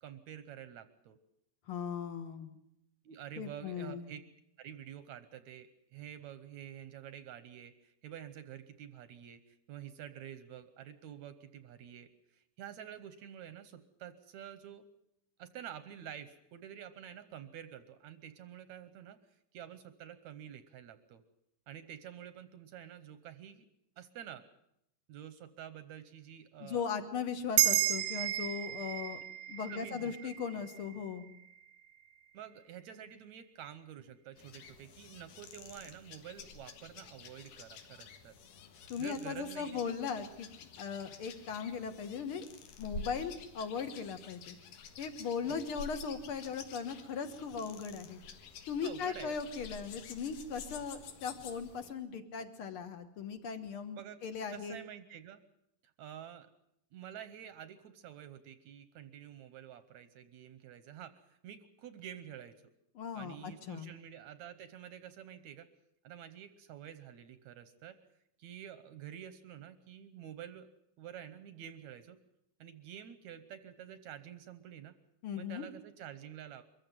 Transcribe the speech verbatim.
Compare करायला लागतो, हां. की "अरे ते बघ, पण अ, हे आहे. किती भारी व्हिडिओ काढतात आहे. हे बघ, हे ह्यांच्याकडे गाडी आहे. हे बघ ह्यांचं घर किती भारी आहे किंवा हिचा ड्रेस बघ. अरे तो बघ किती भारी आहे." ह्या सगळ्या गोष्टींमुळे आहे ना स्वतःचा जो असते ना आपली लाईफ कुठेतरी आपण आहे ना कंपेअर करतो आणि त्याच्यामुळे काय होतं ना, की आपण स्वतःला कमी लेखायला लागतो आणि त्याच्यामुळे पण तुमचा आहे ना जो काही असतं ना, जो स्वतःबद्दलची जी अ, जो आत्मविश्वास असतो किंवा जो अ, कमी बघण्याचा होऊन जातो. दृष्टिकोन असतो. हो. मग ह्याच्यासाठी तुम्ही एक काम करू शकता छोटे-छोटे, की नको तेव्हा आहे ना मोबाईल वापरणं अव्हॉइड करा खरंच तर. तुम्ही जर आता गरज जसं नाहीये बोललात, की अ, एक काम केलं पाहिजे म्हणजे मोबाईल अव्हॉइड केला पाहिजे. हे बोलणं बरोबर. जेवढं सोपं आहे तेवढं करणं खरंच खूप अवघड आहे. तुम्ही काय अवघड आहे. प्रयोग केला म्हणजे तुम्ही कसं त्या फोनपासून डिटॅच झाला आहात? तुम्ही काय नियम बघा केले कसं आहे आहेत? माहिती आहे का? अ, मला हे आधी खूप सवय होती, की कंटिन्यू मोबाईल वापरायचा, गेम खेळायचा. हां, मी खूप गेम खेळायचो हां, आणि अच्छा. सोशल मीडिया आता त्याच्यामध्ये कसं माहिती आहे का? आता माझी एक सवय झालेली खरंच तर, की अ, घरी असलो ना, की मोबाईलवर आहे ना मी गेम खेळायचो आणि गेम खेळता-खेळता जर चार्जिंग संपली ना, हं, मग त्याला हं. कसं चार्जिंगला लाव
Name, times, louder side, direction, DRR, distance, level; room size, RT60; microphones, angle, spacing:
voice 1, 0.0-1.2 3.0-4.2 4.6-14.9 15.4-21.2 21.7-23.7 24.0-24.5 25.1-26.8 28.9-29.0 29.7-30.6 32.3-38.4 39.0-39.8 45.4-45.7 48.8-49.4 54.0-54.2 54.5-55.4 56.0-56.5 56.9-62.6 63.1-65.7 66.0-68.0 68.4-70.7 71.0-72.2 72.6-74.9 75.3-76.6, right 10 dB, 70° right, 13 dB, 1.8 m, -49 dB
voice 2, 1.7-2.5 3.4-4.1 26.6-29.2 29.5-31.2 38.9-42.5 42.8-44.6 45.0-48.2 48.7-54.8 62.9-63.9 75.2-75.7, left 6 dB, 60° left, 10 dB, 1.5 m, -38 dB
sound 1, 27.6-32.3, right 13 dB, 90° right, 2.8 m, -33 dB
sound 2, 34.4-51.9, left 5 dB, 75° left, 3.3 m, -50 dB
23.5 x 15.0 x 9.1 m, 0.78 s
omnidirectional pair, 4.1 m